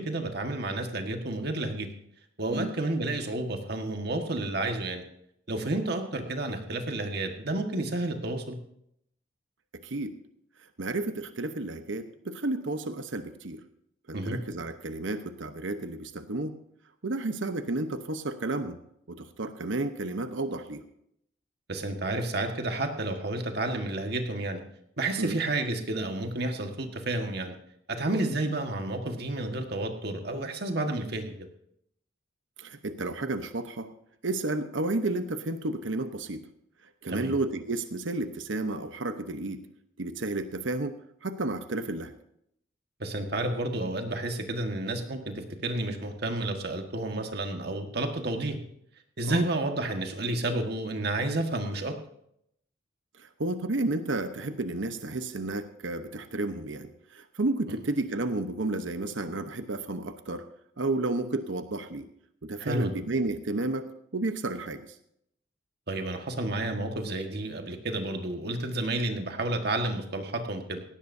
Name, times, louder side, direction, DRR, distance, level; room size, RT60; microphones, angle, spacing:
voice 1, 0.0-1.9 2.4-5.0 5.5-8.6 14.1-14.4 21.7-24.6 25.0-27.5 27.9-31.3 37.1-37.4 43.0-48.6 49.2-51.9 57.7-57.8 62.6-62.9 65.9-70.8, right 2 dB, 55° right, 4 dB, 1.6 m, -31 dB
voice 2, 9.8-10.1 10.8-13.6 14.1-16.5 17.0-18.8 19.1-20.8 25.2-25.4 32.6-33.9 34.2-36.4 37.0-39.6 40.0-40.9 41.2-42.1 49.2-49.5 53.2-60.4 60.8-62.1 62.4-63.9 64.1-64.9, right 2 dB, 85° right, 8 dB, 0.9 m, -32 dB
17.5 x 17.5 x 2.7 m, 0.73 s
head